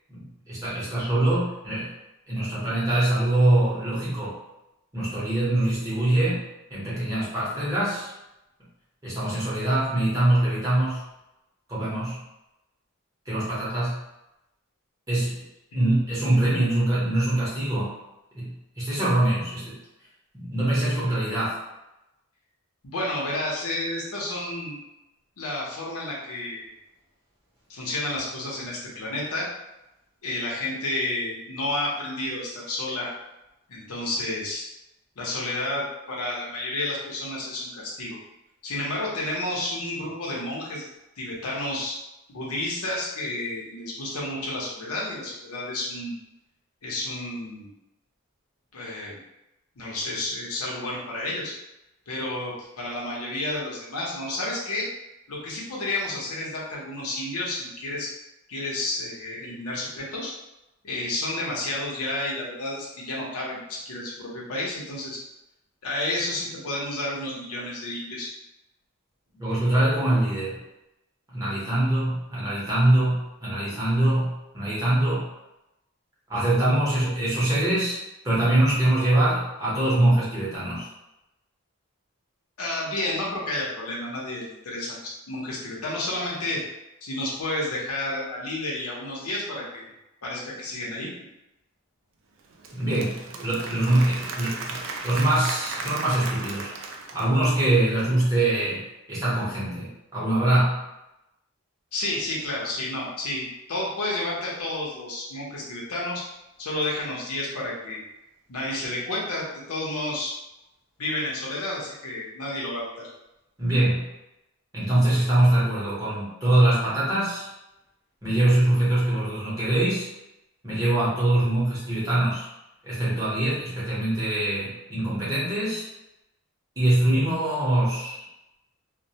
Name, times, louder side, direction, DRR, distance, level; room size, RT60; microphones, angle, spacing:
voice 1, 0.1-1.9 2.3-4.3 4.9-6.4 6.7-8.1 9.0-11.1 11.7-12.2 13.3-14.0 15.1-15.4 15.7-17.9 18.3-19.8 20.3-21.5 69.4-70.6 71.3-75.3 76.3-78.0 78.2-80.8 92.7-96.7 97.1-98.8 99.1-100.8 113.6-114.1 114.7-117.5 118.2-120.1 120.6-122.5 122.8-125.8 126.8-128.2, right 1 dB, 15° right, -9 dB, 0.7 m, -23 dB
voice 2, 22.8-24.8 25.4-26.7 27.7-29.5 30.2-33.1 33.7-34.6 35.2-38.2 38.6-40.9 41.2-42.0 42.3-46.1 46.8-47.7 48.7-49.2 49.8-51.5 52.1-54.9 55.3-58.1 58.5-60.3 60.8-65.2 65.8-68.3 82.6-86.6 87.0-89.9 90.2-91.1 101.9-106.2 106.6-108.0 108.5-110.3 111.0-113.1, left 1 dB, 90° left, -4 dB, 0.7 m, -31 dB
Applause / Crowd, 92.4-97.8, right 3 dB, 60° right, 0.3 m, -36 dB
2.1 x 2.1 x 2.7 m, 0.92 s
head